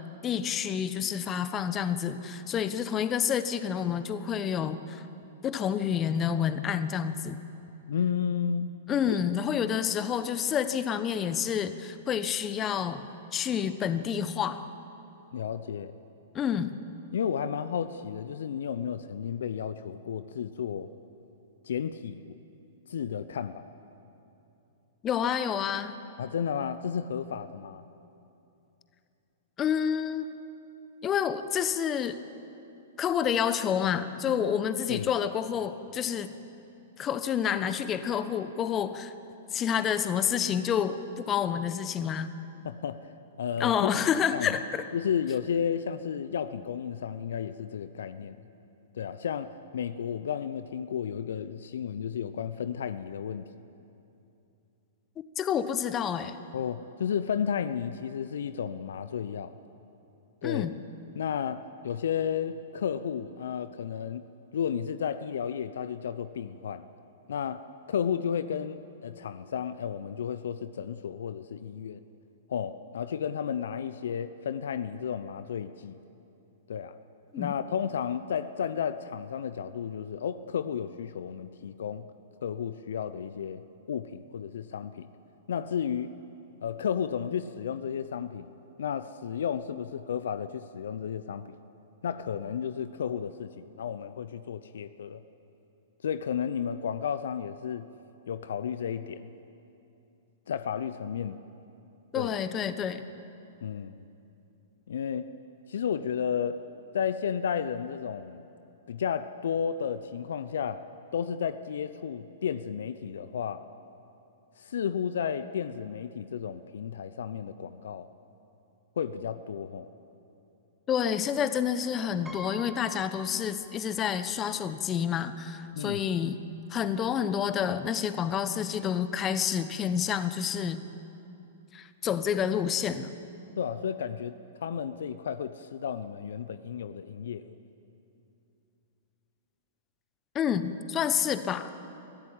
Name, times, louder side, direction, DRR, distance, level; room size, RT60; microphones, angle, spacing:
voice 1, 0.2-5.0 5.4-7.4 8.9-13.1 13.3-14.6 16.3-16.8 25.0-26.0 29.6-30.3 31.0-32.2 33.0-36.3 37.0-39.1 39.5-42.3 43.6-44.8 55.4-56.4 60.4-60.8 77.3-77.5 102.1-103.0 120.9-126.4 126.7-130.8 131.7-133.1 140.3-141.7, left 8 dB, 25° left, 11 dB, 1.2 m, -29 dB
voice 2, 7.9-8.7 9.1-9.2 15.3-16.0 17.1-20.9 21.6-22.2 22.9-23.7 26.2-27.8 34.9-35.1 42.6-43.1 43.4-43.9 44.3-44.6 44.9-48.4 48.9-53.5 56.5-59.6 60.4-60.8 61.1-64.2 64.5-66.9 67.3-67.6 67.9-72.0 72.5-76.0 76.7-77.0 77.4-82.1 82.4-83.6 83.9-85.1 85.5-86.1 86.6-88.5 88.8-91.5 92.0-95.2 96.0-97.9 98.3-99.3 100.5-101.4 102.1-102.3 103.6-104.1 104.9-105.3 105.7-106.6 106.9-108.4 108.9-110.8 111.1-113.6 114.6-118.1 119.0-119.9 125.7-126.0 133.5-137.5, left 8 dB, 70° left, 12 dB, 0.7 m, -32 dB
Piano, 122.3-124.1 124.4-124.5 125.7-125.8 126.0-126.3, left 2 dB, 5° right, 3.3 m, -45 dB
22.5 x 15.0 x 9.0 m, 2.8 s
figure-of-eight pair, 110°, 0 cm